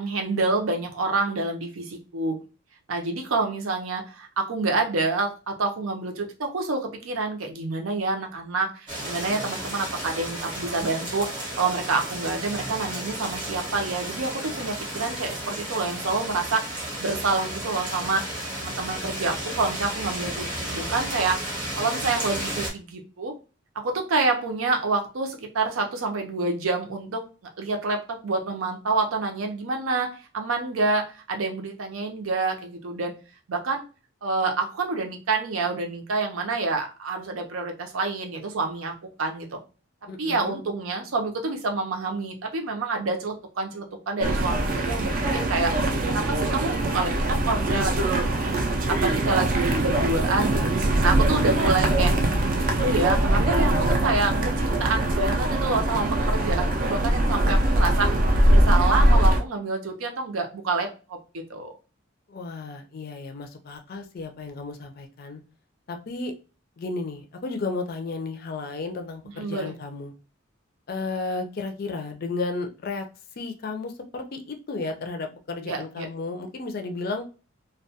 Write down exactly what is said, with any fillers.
Handle banyak orang dalam divisiku. Nah, jadi kalau misalnya aku nggak ada atau aku ngambil cuti tuh aku selalu kepikiran kayak gimana ya anak-anak, gimana ya teman-teman, apakah ada yang aku bisa bantu, kalau mereka aku nggak ada mereka nanyanya sama siapa ya. Jadi aku tuh punya pikiran kayak seperti itu loh, yang selalu merasa bersalah gitu loh sama teman-teman kerja aku kalau misalnya aku ngambil cuti gitu kan kayak kalau misalnya aku lagi cuti gitu, aku tuh kayak punya waktu sekitar satu sampai dua jam untuk nge lihat laptop buat memantau atau nanyain gimana, aman nggak, ada yang mau ditanyain nggak, kayak gitu. Dan bahkan, eee, aku kan udah nikah nih ya, udah nikah yang mana ya harus ada prioritas lain, yaitu suami aku kan gitu. Tapi ya Mhm. untungnya suamiku tuh bisa memahami, tapi memang ada celetukan-celetukan dari suamiku tuh yang berpikir kayak, "Kenapa sih kamu kalau kita kalau misalnya lagi apa, kita lagi berduaan." Nah, aku tuh udah mulai kayak oh ya, kenapa ya aku tuh kayak kecintaan banget itu loh sama pekerjaan gitu, bahkan yang sampai aku ngerasa bersalah kalau aku ngambil cuti atau nggak buka laptop gitu. Wah, iya ya, masuk akal sih apa yang kamu sampaikan. Tapi gini nih, aku juga mau tanya nih hal lain tentang Mhm, pekerjaan boleh. kamu. Eee, kira-kira dengan reaksi kamu seperti itu ya terhadap Ya pekerjaan ya. kamu, mungkin bisa dibilang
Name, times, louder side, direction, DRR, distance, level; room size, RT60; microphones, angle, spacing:
voice 1, 0.0-2.4 2.9-21.4 21.8-23.3 23.8-27.2 27.6-33.1 33.5-33.8 34.2-39.6 40.2-45.8 46.1-48.5 48.9-50.7 51.0-52.1 52.5-58.1 58.5-61.7 69.4-69.7 75.7-76.1, right 3 dB, 85° right, 3 dB, 0.6 m, -27 dB
sound 1, 8.9-22.7, right 1 dB, 25° right, 0.7 m, -33 dB
voice 2, 40.1-40.6 62.3-65.4 65.9-66.3 66.8-70.1 70.9-73.1 73.4-77.3, left 3 dB, 45° left, 5 dB, 0.4 m, -33 dB
sound 2, 44.2-59.4, right 1 dB, 40° right, 0.4 m, -22 dB
2.2 x 2.2 x 2.7 m, 0.33 s
head